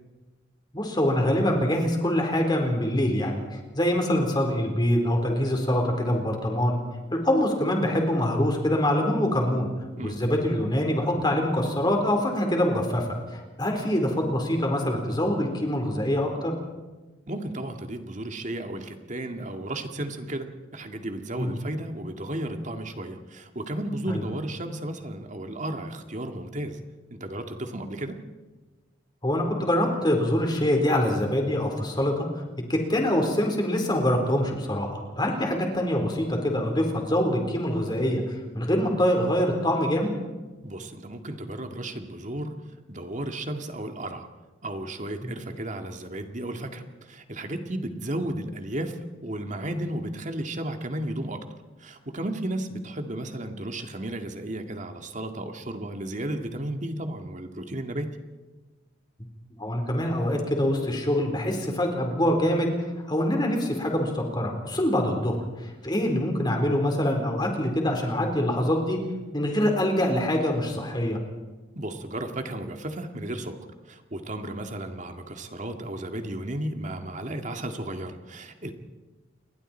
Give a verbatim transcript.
بُص، هو أنا غالبًا باجهّز كل حاجة من بالليل يعني، زي مثلًا سلق البيض أو تجهيز السلطة كده في برطمان، الحمص كمان باحبه مهروس كده مع ليمون وكمون، إمم. والزبادي اليوناني باحط عليه مكسرات أو فاكهة كده مجففة، هل في إضافات بسيطة مثلًا تزود القيمة الغذائية أكتر؟ ممكن طبعًا تضيف بذور الشيا أو الكتان أو رشة سمسم كده، الحاجات دي بتزود إمم، الفايدة وبتغيّر الطعم شوية، وكمان بذور أيوه. دوار الشمس مثلًا أو القرع اختيار ممتاز، أنت جربت تضيفهم قبل كده؟ هو أنا كنت جربت بذور الشيا دي على الزبادي أو في السلطة، الكتان أو السمسم لسه ما جربتهمش بصراحة، فهل في حاجات تانية بسيطة كده أضيفها تزود القيمة الغذائية من غير ما تغ تغيّر الطعم جامد؟ بُص، أنت ممكن تجرّب رشة بذور دوار الشمس أو القرع، أو شوية قرفة كده على الزبادي أو الفاكهة. الحاجات دي بتزوّد الألياف والمعادن وبتخلّي الشبع كمان يدوم أكتر. وكمان في ناس بتحب مثلًا ترُش خميرة غذائية كده على السلطة أو الشوربة لزيادة فيتامين بي طبعًا والبروتين النباتي. هو أنا كمان أوقات كده وسط الشغل باحس فجأة بجوع جامد أو إن أنا نفسي في حاجة مسكرة خصوصًا بعد الضهر، فإيه اللي ممكن أعمله مثلًا أو أكل كده عشان أعدي اللحظات دي من غير ألجأ لحاجة مش صحية؟ بُص، جرّب فاكهة مجففة من غير سكر، وتمر مثلًا مع مكسرات أو زبادي يوناني مع معلقة عسل صغيرة.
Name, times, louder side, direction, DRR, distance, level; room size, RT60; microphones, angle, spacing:
voice 1, 0.7-6.8 7.1-9.7 10.0-16.6 21.4-21.5 24.1-24.2 29.2-32.4 32.7-40.1 45.2-45.3 59.6-62.7 63.0-69.0 69.3-71.2, left 1 dB, 25° left, 2 dB, 4.1 m, -25 dB
voice 2, 17.3-26.8 27.1-28.2 40.6-42.6 42.9-44.3 44.6-51.4 51.8-58.1 71.8-73.6 73.9-78.7, right 1 dB, 40° right, 5 dB, 2.0 m, -34 dB
30.0 x 22.0 x 4.5 m, 1.2 s
head